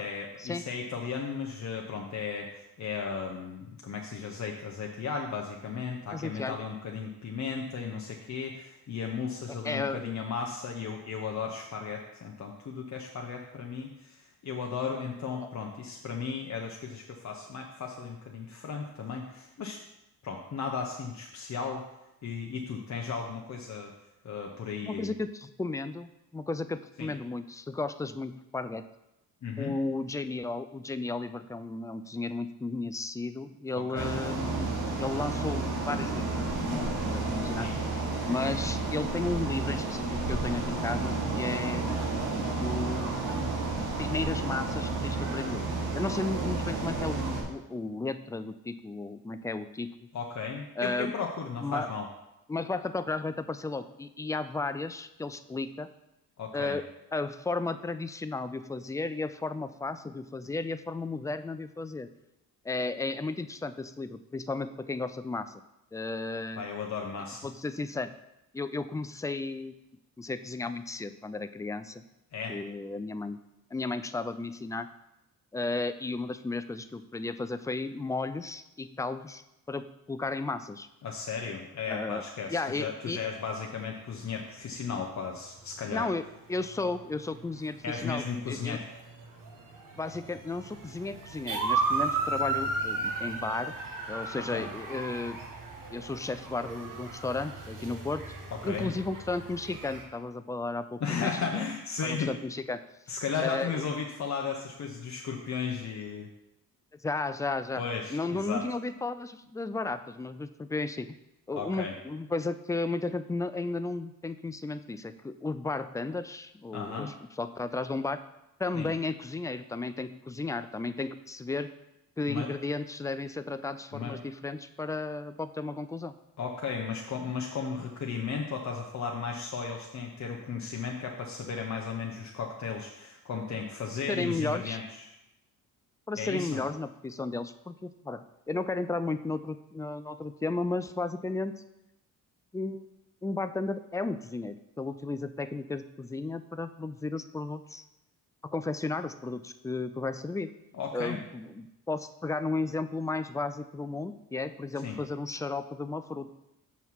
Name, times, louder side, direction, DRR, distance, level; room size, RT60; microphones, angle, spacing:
voice 1, 0.0-19.8 20.2-21.8 22.2-23.9 24.2-25.1 27.0-27.1 29.4-29.7 33.7-34.1 37.6-37.8 50.1-52.1 56.4-56.8 66.6-67.5 72.3-72.6 81.0-86.1 87.8-88.9 94.5-94.7 98.5-98.9 101.0-102.3 103.1-106.3 107.8-108.7 111.5-111.9 116.7-117.1 118.7-118.9 122.3-122.5 123.9-124.2 126.4-135.1 136.2-136.6 150.7-151.2 154.8-155.0, left 6 dB, 50° left, 1 dB, 0.8 m, -35 dB
voice 2, 6.1-6.6 9.5-10.0 15.4-15.5 24.8-28.8 29.6-34.7 35.0-37.7 38.3-41.9 42.6-43.4 44.0-45.7 45.9-49.9 50.8-51.1 51.6-51.9 52.5-55.9 56.5-56.8 57.1-62.1 62.6-65.6 65.9-66.7 67.4-68.1 68.5-69.7 70.2-72.0 72.5-73.4 73.7-74.9 75.5-80.9 81.9-82.2 82.5-83.2 85.9-86.2 86.5-88.8 90.0-93.7 94.1-95.4 95.9-98.3 98.6-101.4 102.0-102.8 103.4-103.9 107.0-107.8 108.1-111.2 111.5-118.2 118.6-121.7 122.2-126.1 134.1-134.8 136.1-141.5 142.5-142.9 143.2-147.8 148.4-150.5 150.9-156.3, left 3 dB, 10° left, 11 dB, 0.3 m, -34 dB
sound 1, 34.0-47.4, right 3 dB, 80° right, 1.9 m, -31 dB
sound 2, 84.7-100.0, right 3 dB, 60° right, 1.4 m, -35 dB
7.0 x 5.6 x 4.7 m, 0.91 s
cardioid pair, 90°, 37 cm